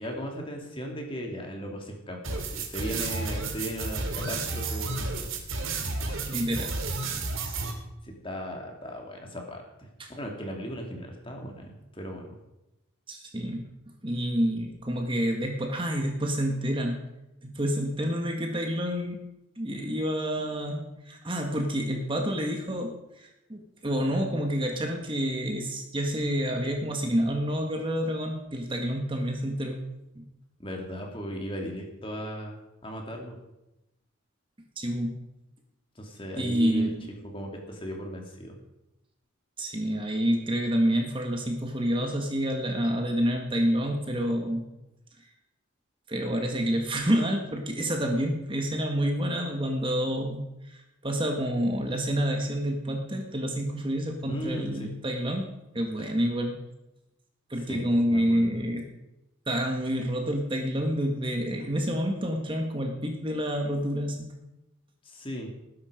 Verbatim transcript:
queda como esa tensión de que ya el loco se escapó. Se viene, se viene una catástrofe. Literal. Sí, está, está buena esa parte. Bueno, es que la película en general está buena, pero bueno. Sí. Y como que después, ay, después se enteran. Después se enteran de que Tai Lung iba. Ah, porque el pato le dijo. O no, como que cacharon que ya se había como asignado el nuevo guerrero dragón. Y el Tai Lung también se enteró. ¿Verdad? Pues iba directo a, a matarlo. Sí. Entonces ahí y... el chico como que hasta se dio por vencido. Sí, ahí creo que también fueron los cinco furiosos así a, a detener a Tai Lung, pero pero parece que le fue mal, porque esa también escena muy buena cuando pasa como la escena de acción del puente de los cinco furiosos contra mm, el sí. Tai Lung. Es bueno igual, porque sí, como que estaba muy roto el Tai Lung desde en ese momento mostraron como el pic de la rotura así. Sí.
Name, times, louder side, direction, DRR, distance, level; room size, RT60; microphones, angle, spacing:
voice 1, 0.0-5.3 8.1-9.6 10.1-12.3 30.6-32.6 32.8-33.4 36.0-36.9 37.3-38.6 54.3-54.9 57.7-57.8 58.1-58.5 65.0-65.5, equal, 25° left, 1 dB, 2.8 m, -37 dB
sound 1, 2.2-7.7, right 3 dB, 70° right, 2.6 m, -32 dB
voice 2, 6.3-6.8 7.1-7.2 10.0-10.1 13.1-13.6 14.0-17.0 17.4-19.2 19.6-22.9 23.2-29.8 30.2-30.3 34.8-35.1 36.4-37.1 39.6-44.6 46.1-55.5 55.7-56.6 57.5-58.8 59.5-64.3, equal, 25° right, 2 dB, 1.8 m, -28 dB
19.5 x 10.5 x 5.2 m, 0.94 s
head